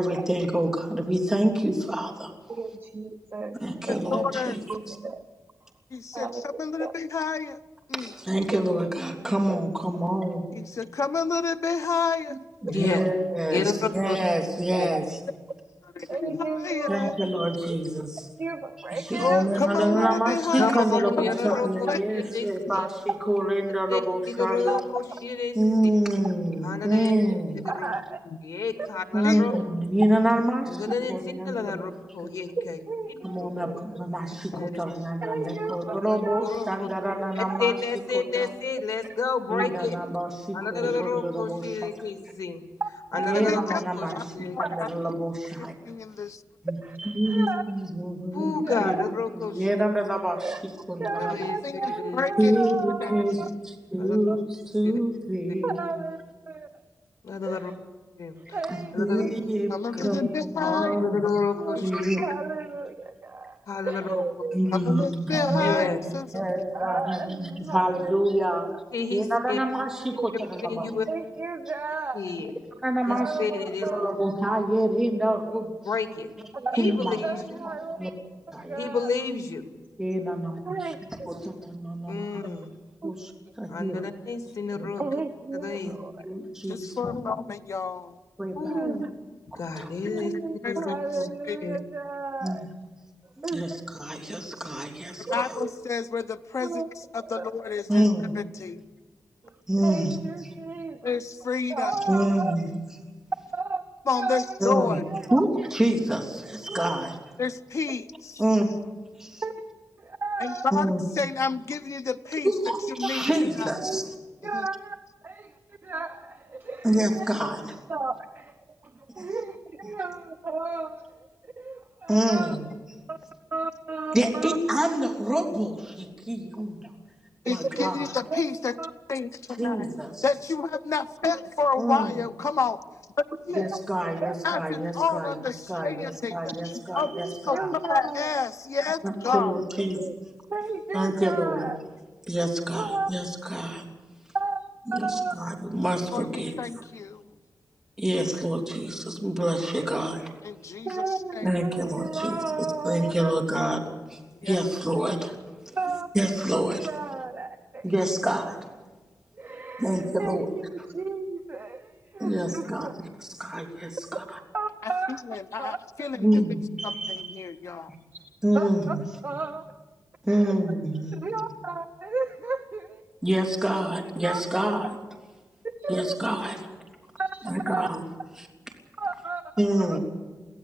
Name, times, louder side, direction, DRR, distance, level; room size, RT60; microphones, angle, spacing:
voice 1, 0.0-2.3 3.6-4.6 4.9-5.0 7.9-10.4 12.6-15.2 16.9-18.2 18.9-24.8 25.5-27.6 29.1-31.8 32.2-32.3 33.2-37.8 38.1-38.5 39.5-42.1 43.2-45.7 46.6-49.0 49.3-50.5 50.9-51.5 52.4-53.5 53.9-54.4 54.7-56.0 58.7-61.2 61.8-62.2 64.5-65.7 66.3-68.7 69.1-70.9 72.8-73.3 73.8-75.7 76.8-77.2 78.0-78.1 78.5-78.8 80.0-80.7 81.3-82.4 83.0-83.1 83.6-84.0 84.7-84.9 85.8-85.9 86.2-86.9 88.4-88.7 89.8-89.9 92.4-92.6 93.4-95.6 97.9-98.3 99.7-100.2 102.1-102.7 104.6-105.0 105.3-107.1 108.4-108.7 109.2-109.4 110.7-111.0 112.4-114.1 116.8-117.7 119.2-119.3 122.1-122.6 124.1-126.8 127.5-128.1 129.6-130.2 131.8-132.2 133.5-135.3 135.7-137.7 139.0-140.0 140.9-141.7 142.3-143.8 144.9-146.5 148.0-150.3 151.4-152.4 152.8-153.8 154.1-155.3 156.1-156.9 157.8-158.6 159.8-160.5 162.2-162.9 163.2-164.4 166.2-167.4 168.4-169.0 170.2-171.2 173.2-174.9 175.9-176.6 177.4-178.0 178.4-178.5 179.6-180.0, right 1 dB, 5° right, 0 dB, 3.2 m, -27 dB
voice 2, 2.5-3.6 3.9-5.2 6.1-6.4 6.8-6.9 8.5-8.6 9.5-9.6 12.3-12.4 12.6-13.1 14.7-15.1 16.1-17.1 17.7-17.8 18.4-19.6 19.9-21.4 21.9-22.0 24.7-24.8 27.3-27.4 27.6-28.2 28.8-28.9 29.5-29.6 32.6-34.0 35.2-36.7 37.0-37.6 39.6-39.7 40.8-40.9 42.8-43.4 44.6-44.8 46.8-47.6 48.6-49.1 50.4-50.6 51.0-53.5 54.3-54.4 55.6-56.2 56.5-56.7 57.4-57.7 58.4-59.3 61.5-61.8 62.1-64.6 65.3-65.9 66.7-68.2 68.5-68.6 70.2-70.3 71.1-72.4 73.1-74.1 76.4-76.8 77.2-78.0 78.6-79.1 80.7-81.3 82.2-82.6 83.0-83.1 85.0-86.3 88.7-89.1 89.7-92.7 93.4-93.6 95.3-95.7 96.6-96.9 97.2-97.5 99.4-101.1 101.7-102.6 103.5-103.8 104.1-104.6 105.0-105.4 106.7-106.9 109.4-109.5 110.0-110.8 112.7-113.1 113.7-114.0 114.4-115.0 115.2-117.3 117.9-118.6 118.8-121.2 121.6-122.6 123.1-123.2 123.5-124.6 127.4-127.9 128.3-128.4 128.8-128.9 131.2-131.3 133.5-133.8 134.2-134.5 136.7-136.8 137.1-138.4 139.8-140.1 140.5-141.8 142.7-143.1 144.3-144.6 144.9-145.3 150.8-153.3 155.7-156.1 156.5-157.9 159.3-162.9 164.5-165.2 165.6-165.8 168.5-169.0 169.2-169.6 170.3-170.6 171.1-173.0 174.2-174.4 175.8-176.1 177.2-177.9 179.0-179.4 179.8-180.0, right 3 dB, 35° right, 6 dB, 0.9 m, -33 dB
voice 3, 3.9-4.6 5.9-7.6 7.9-8.1 10.5-12.4 16.0-17.2 19.2-20.8 21.4-21.6 21.9-22.0 29.2-29.4 34.5-34.7 43.3-43.8 44.2-44.3 44.5-44.9 45.9-46.4 51.6-51.8 52.1-52.5 53.0-53.2 59.7-61.0 61.7-61.9 64.7-66.4 86.7-88.2 90.6-90.8 91.5-91.7 95.3-96.8 97.1-98.1 98.3-98.8 101.0-101.9 104.1-105.0 107.4-108.4 110.4-112.5 113.0-113.3 113.6-113.7 114.5-114.7 127.5-128.8 129.1-129.9 130.2-132.8 133.5-133.7 134.4-136.4 136.9-137.1 137.5-139.5 146.1-147.4 150.4-151.0 151.3-151.5 154.4-154.6 164.8-164.9 165.3-166.4 166.8-167.9, left 5 dB, 55° left, 10 dB, 0.8 m, -29 dB
voice 4, 12.7-13.0 13.5-14.2 14.8-14.9 20.5-21.9 22.1-22.5 22.7-22.9 23.9-24.0 24.4-25.6 26.6-27.1 27.7-27.9 28.4-29.6 30.7-31.1 31.4-32.8 34.6-34.7 36.0-36.9 37.6-39.9 40.5-42.6 43.1-44.6 48.3-49.6 51.2-51.6 52.0-52.6 54.0-54.2 54.8-55.0 57.2-57.7 58.2-58.4 58.9-59.2 60.0-60.1 61.0-62.1 63.7-64.2 65.5-66.0 68.9-69.6 70.7-71.1 72.1-72.5 73.1-73.9 75.8-76.3 76.7-77.6 78.8-79.6 82.1-82.7 83.7-85.0 85.5-86.0 87.0-87.3 88.5-89.0 89.5-90.3 90.7-91.0 91.6-91.8, left 5 dB, 85° left, 6 dB, 2.3 m, -30 dB
23.5 x 16.0 x 8.5 m, 1.3 s
wide cardioid pair, 175°, 6 cm